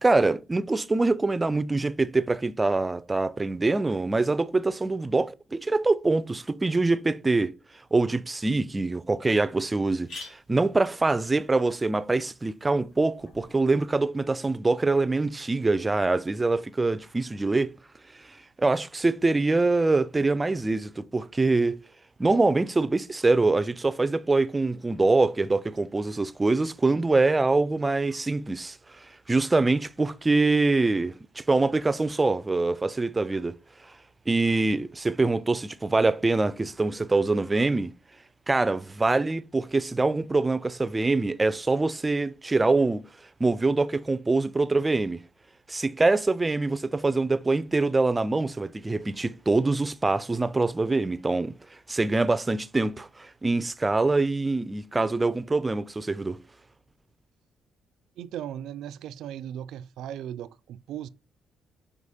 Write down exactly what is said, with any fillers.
Cara, não costumo recomendar muito o G P T para quem tá, tá aprendendo, mas a documentação do Docker é bem direto ao ponto. Se tu pedir o G P T ou o DeepSeek, ou qualquer I A que você use, não para fazer para você, mas para explicar um pouco, porque eu lembro que a documentação do Docker ela é meio antiga já, às vezes ela fica difícil de ler. Eu acho que você teria, teria mais êxito, porque normalmente, sendo bem sincero, a gente só faz deploy com, com Docker, Docker Compose, essas coisas, quando é algo mais simples. Justamente porque, tipo, é uma aplicação só, uh, facilita a vida. E você perguntou se, tipo, vale a pena a questão que você está usando V M. Cara, vale porque se der algum problema com essa V M, é só você tirar o, mover o Docker Compose para outra V M. Se cai essa V M e você está fazendo um deploy inteiro dela na mão, você vai ter que repetir todos os passos na próxima V M. Então, você ganha bastante tempo em escala e, e caso der algum problema com o seu servidor. Então, né, nessa questão aí do Dockerfile e Docker Compose,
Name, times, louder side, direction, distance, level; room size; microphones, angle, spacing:
voice 1, 0.0-7.5 7.9-17.7 18.3-21.8 22.2-28.8 29.3-33.6 34.3-37.9 38.5-43.0 43.4-45.2 45.7-51.5 51.9-56.4, right 3 dB, 20° right, 0.4 m, -24 dB
sound 1, 8.5-8.6 9.1-9.2 9.4-9.5 9.8-13.6, left 3 dB, 75° left, 3.5 m, -49 dB
voice 2, 58.2-61.1, right 10 dB, 80° right, 0.4 m, -37 dB
5.1 x 4.8 x 4.1 m
cardioid pair, 90°, 0 cm